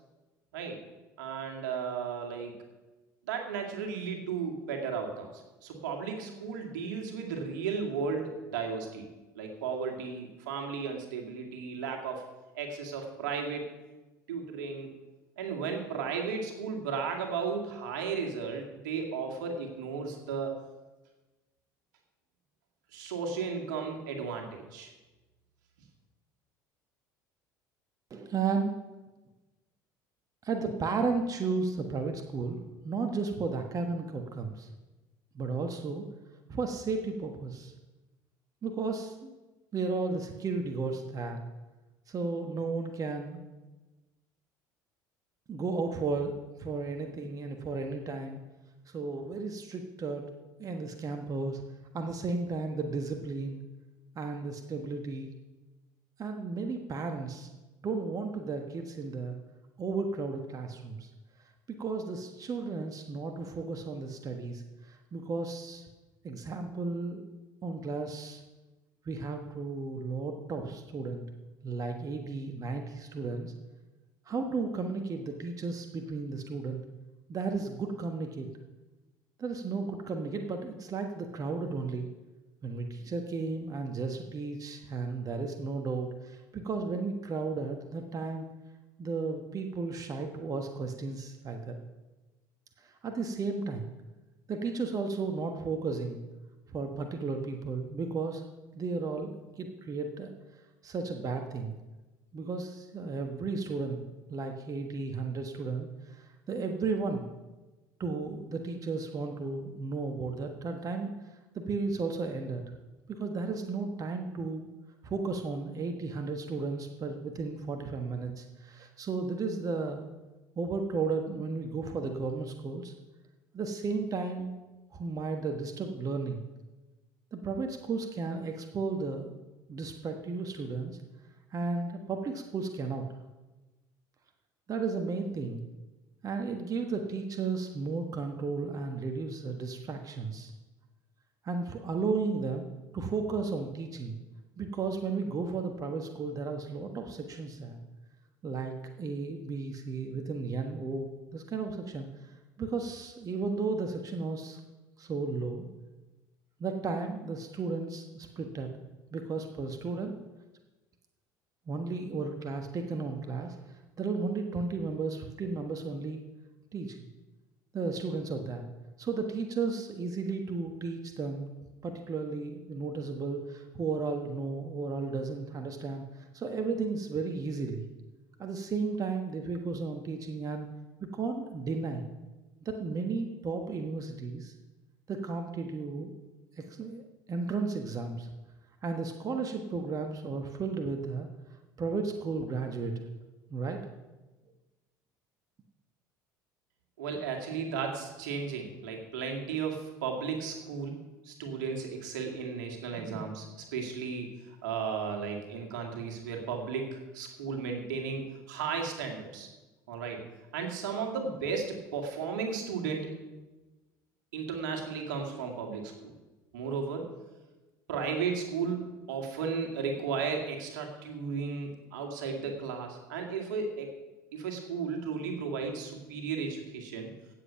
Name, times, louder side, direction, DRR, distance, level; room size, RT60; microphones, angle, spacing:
voice 1, 1.2-2.5 3.3-5.3 5.6-9.0 9.3-12.2 12.5-13.7 14.3-14.9 15.4-20.6 22.9-24.9 197.0-209.5 209.9-210.2 210.5-213.1 214.3-216.1 216.5-217.1 217.9-218.8 219.1-223.9 224.3-227.1, right 5 dB, 65° right, 2 dB, 2.2 m, -34 dB
voice 2, 28.1-28.7 30.4-32.6 32.8-34.7 35.3-36.0 36.5-37.7 38.6-39.3 39.7-41.4 42.1-43.4 45.5-48.4 48.9-50.3 50.6-51.6 51.9-53.6 54.1-55.3 56.2-57.5 57.8-59.4 59.8-61.1 61.7-65.8 66.2-67.2 67.6-68.4 69.0-71.2 71.6-73.5 74.3-76.8 77.3-78.5 79.4-82.1 82.6-88.5 89.0-91.8 92.8-93.9 94.5-96.2 96.7-98.4 98.7-100.3 100.8-101.7 102.3-104.0 104.3-107.3 108.0-112.6 113.1-114.7 115.0-120.0 120.6-122.9 123.5-124.5 124.9-126.4 127.3-129.3 129.7-131.0 131.5-133.0 134.7-135.6 136.2-140.5 141.4-142.7 142.9-144.1 144.6-147.8 148.4-154.6 155.0-155.7 156.6-158.7 159.1-160.2 161.7-166.2 166.7-167.1 167.7-168.6 169.0-171.5 171.8-177.8 178.4-180.7 181.0-182.0 182.6-184.5 185.1-186.1 186.6-188.3 188.8-191.3 191.8-193.1 193.5-193.8, right 4 dB, 35° right, 5 dB, 1.3 m, -34 dB
16.5 x 7.8 x 5.7 m, 1.1 s
figure-of-eight pair, 60°, 11 cm